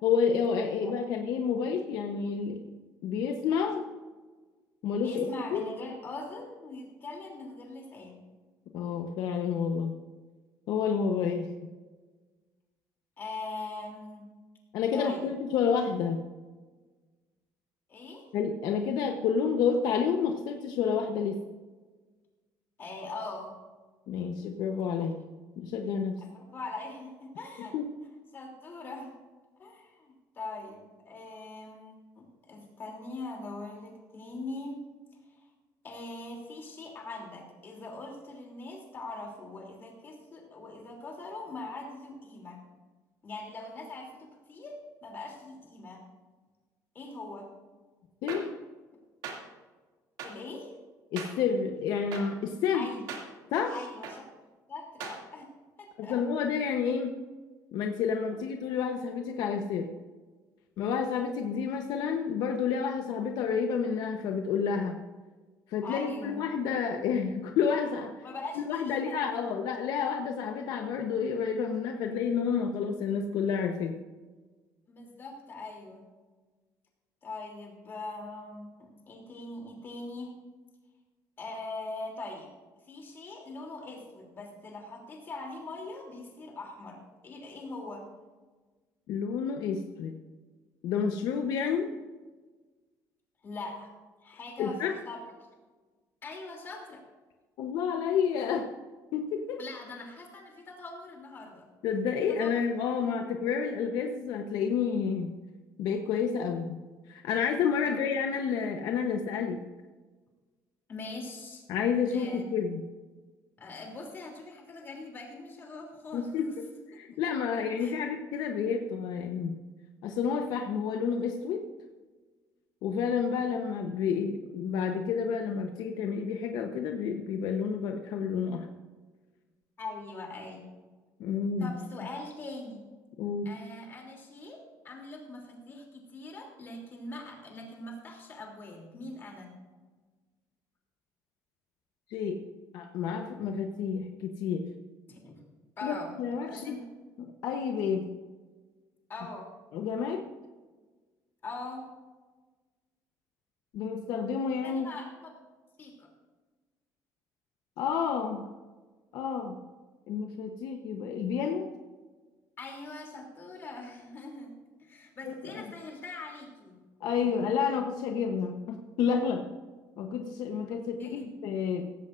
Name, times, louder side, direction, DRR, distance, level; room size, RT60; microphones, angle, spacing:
voice 1, 0.0-2.6 3.0-3.8 4.8-5.2 5.5-5.7 8.7-9.9 10.7-11.5 14.7-16.2 18.3-21.4 24.1-25.2 25.6-26.2 27.7-27.8 48.2-48.5 51.1-52.9 53.5-53.7 56.0-57.1 57.7-59.9 60.8-65.0 65.7-68.1 68.6-73.9 89.1-90.2 90.8-91.9 94.6-94.9 97.6-98.7 99.1-99.6 101.8-105.3 105.8-106.8 107.1-109.6 111.7-112.8 116.1-116.5 117.0-119.5 120.0-121.6 122.8-128.7 131.2-131.7 133.2-133.5 142.1-142.4 142.7-144.6 145.8-146.8 147.4-148.1 149.7-150.2 153.7-154.9 157.8-158.4 159.1-159.6 160.1-161.7 165.2-165.6 167.0-169.5 170.0-171.8, left 6 dB, 70° left, 4 dB, 1.0 m, -30 dB
voice 2, 5.0-8.2 13.2-14.3 14.9-15.3 17.9-18.3 22.8-23.5 25.0-25.2 26.2-27.7 28.3-29.1 29.6-34.8 35.8-42.6 43.2-46.0 46.9-47.5 50.2-50.7 52.7-53.0 53.7-54.3 54.7-55.5 55.8-56.2 65.8-66.4 68.2-69.4 74.9-76.0 77.2-80.4 81.4-82.5 82.9-88.1 93.4-93.9 94.2-95.2 96.2-97.0 99.6-101.7 102.3-102.7 103.0-103.2 107.8-108.0 110.9-111.6 112.1-112.4 113.6-116.6 117.1-117.2 117.5-118.0 129.8-130.7 131.6-132.8 133.4-139.5 145.1-145.4 145.8-146.1 146.5-146.9 149.1-149.5 151.4-151.9 154.6-155.3 155.8-156.1 162.6-164.5 164.8-166.8 170.6-170.7 171.0-171.3, left 2 dB, 30° left, 0 dB, 3.1 m, -42 dB
sound 1, 48.3-48.4 49.2-49.4 50.2-50.3 51.2-51.3 52.1-52.2 53.1-53.2 54.0-54.1 55.0-55.1, right 6 dB, 90° right, 2.6 m, -37 dB
16.5 x 15.0 x 2.6 m, 1.3 s
cardioid pair, 160°, 7 cm